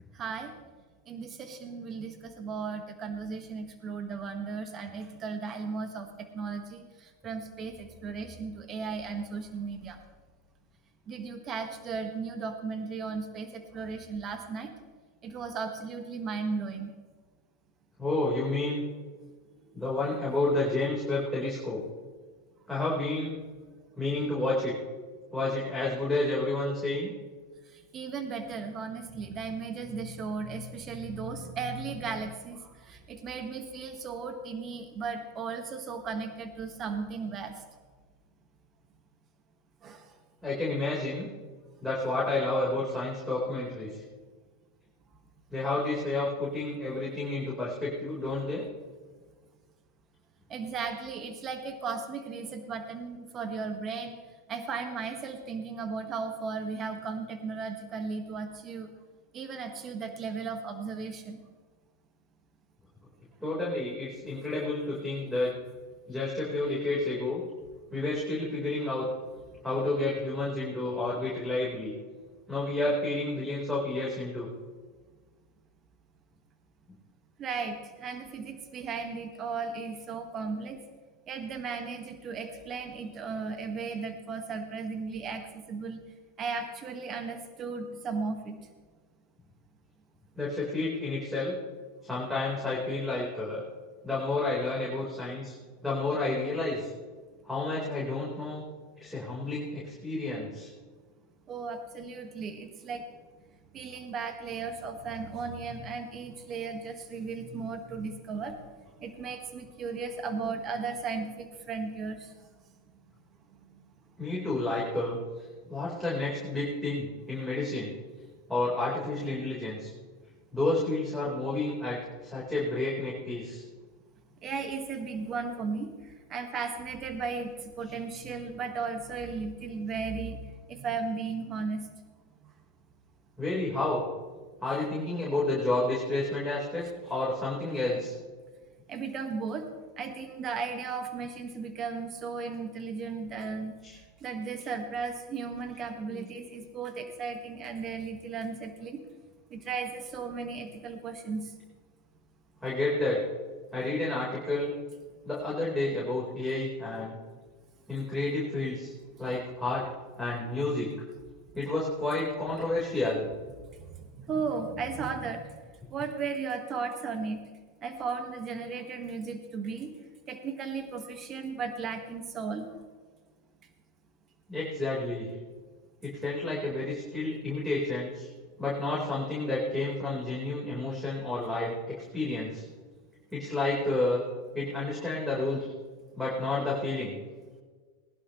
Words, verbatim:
Hi, in this session we'll discuss about the conversation explored the wonders and ethical dilemmas of technology from space exploration to A I and social media. Did you catch the new documentary on space exploration last night? It was absolutely mind-blowing. Oh, you mean the one about the James Webb Telescope? I have been meaning to watch it. Was it as good as everyone saying? Even better, honestly, the images they showed, especially those early galaxies, it made me feel so teeny but also so connected to something vast. I can imagine. That's what I love about science documentaries. They have this way of putting everything into perspective, don't they? Exactly, it's like a cosmic reset button for your brain. I find myself thinking about how far we have come technologically to achieve, even achieve that level of observation. Totally, it's incredible to think that just a few decades ago, we were still figuring out how to get humans into orbit reliably. Now we are peering billions of years into. Right, and the physics behind it all is so complex, yet they managed to explain it uh, a way that was surprisingly accessible. I actually understood some of it. That's a feat in itself. Sometimes I feel like uh, the more I learn about science, the more I realize how much I don't know. It's a humbling experience. Oh, absolutely. It's like peeling back layers of an onion, and each layer just reveals more to discover. It makes me curious about other scientific frontiers. Me too, like uh, what's the next big thing in medicine or artificial intelligence? Those fields are moving at such a breakneck pace. A I is a big one for me. I'm fascinated by its potential, but also a little wary, if I'm being honest. Very how? Are you thinking about the job displacement aspect or something else? A bit of both. I think the idea of machines become so intelligent and that they surpass human capabilities is both exciting and a little unsettling. It raises so many ethical questions. I get that. I read an article the other day about A I and in creative fields like art and music. It was quite controversial. Oh, I saw that. What were your thoughts on it? I found the generated music to be technically proficient but lacking soul. Exactly. It felt like a very skilled imitation, but not something that came from genuine emotion or life experience. It's like uh, it understands the rules, but not the feeling.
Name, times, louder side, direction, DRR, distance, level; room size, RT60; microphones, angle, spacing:
voice 1, 0.1-0.5 1.1-6.1 6.3-10.0 11.1-14.7 15.2-16.9 27.7-37.6 39.8-40.1 50.5-54.1 54.5-58.9 59.3-61.4 77.4-80.8 81.3-86.0 86.4-88.6 101.5-103.1 103.7-108.6 109.0-112.3 124.4-131.9 138.9-139.7 140.0-143.7 144.2-149.0 149.5-151.5 163.8-165.5 165.9-167.4 167.8-169.9 170.3-172.7, right 5 dB, 35° right, 6 dB, 1.8 m, -36 dB
voice 2, 18.0-18.8 19.7-21.8 22.7-23.4 24.0-24.7 25.3-27.1 40.4-41.3 41.8-44.0 45.5-48.6 63.4-65.5 66.1-67.4 67.9-69.0 69.6-71.9 72.5-74.5 90.4-91.5 92.0-93.6 94.0-95.5 95.8-96.9 97.4-98.6 99.0-100.7 114.2-115.2 115.6-117.9 118.5-119.9 120.5-123.6 133.4-134.0 134.6-138.1 143.8-143.9 146.1-146.3 152.6-153.3 153.7-154.7 155.2-157.1 157.9-158.9 159.2-159.8 160.2-160.9 161.5-163.2 174.5-175.3 176.0-178.3 178.6-182.6 183.3-184.2 184.5-185.7 186.1-187.2, left 2 dB, ahead, -7 dB, 4.4 m, -30 dB
20.5 x 11.5 x 3.3 m, 1.4 s
hypercardioid pair, 115°, 0 cm